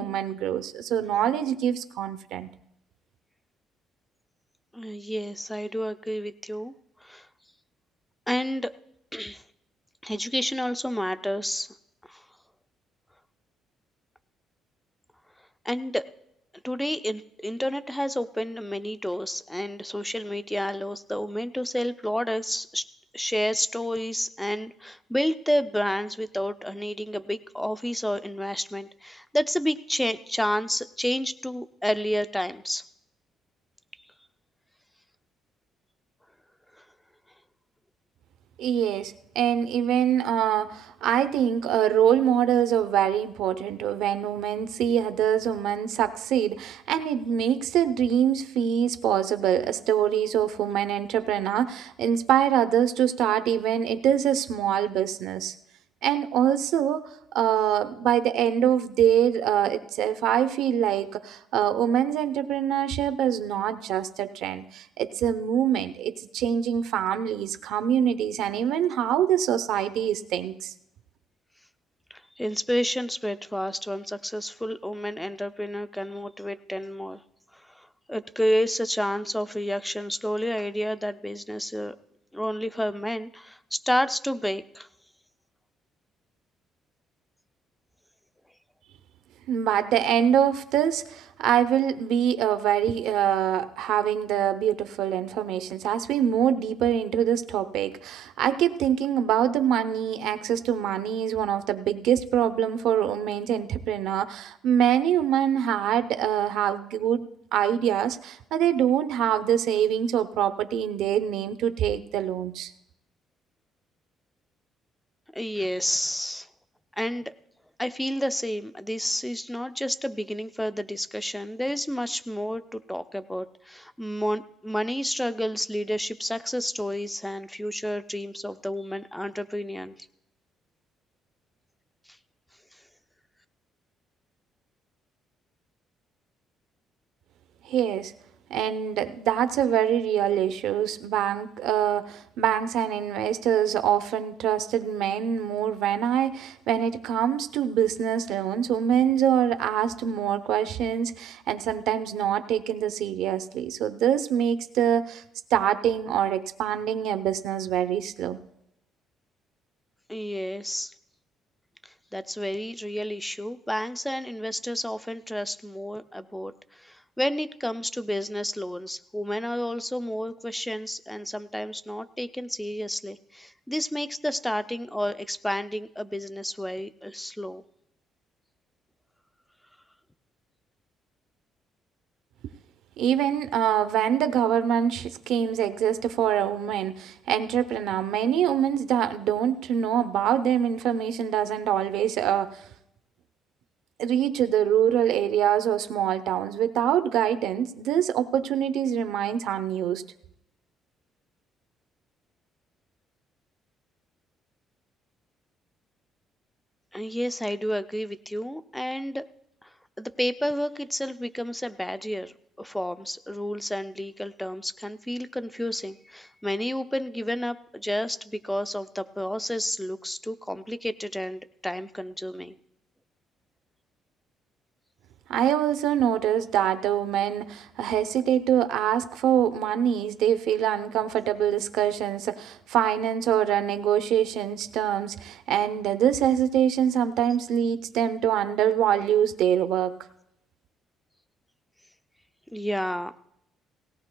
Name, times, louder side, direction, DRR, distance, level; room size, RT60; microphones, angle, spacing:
voice 1, 0.0-2.5 38.6-55.5 56.0-57.0 57.3-70.7 89.5-112.7 137.6-138.1 138.5-155.2 155.5-158.4 183.0-192.6 194.0-200.0 225.3-239.9, right 9 dB, 75° right, 10 dB, 0.7 m, -24 dB
voice 2, 4.7-6.7 7.0-7.3 8.3-8.7 9.1-9.4 10.0-11.7 12.1-12.2 15.6-16.1 16.6-22.9 23.1-32.8 72.1-77.2 78.1-82.0 82.3-84.9 115.4-116.5 117.0-117.3 117.8-129.9 160.1-160.9 162.1-166.5 166.8-177.6 206.9-209.2 210.0-222.6 242.5-243.2, equal, 5° left, 11 dB, 0.4 m, -30 dB
18.5 x 17.0 x 2.2 m, 0.81 s
cardioid pair, 160°, 0 cm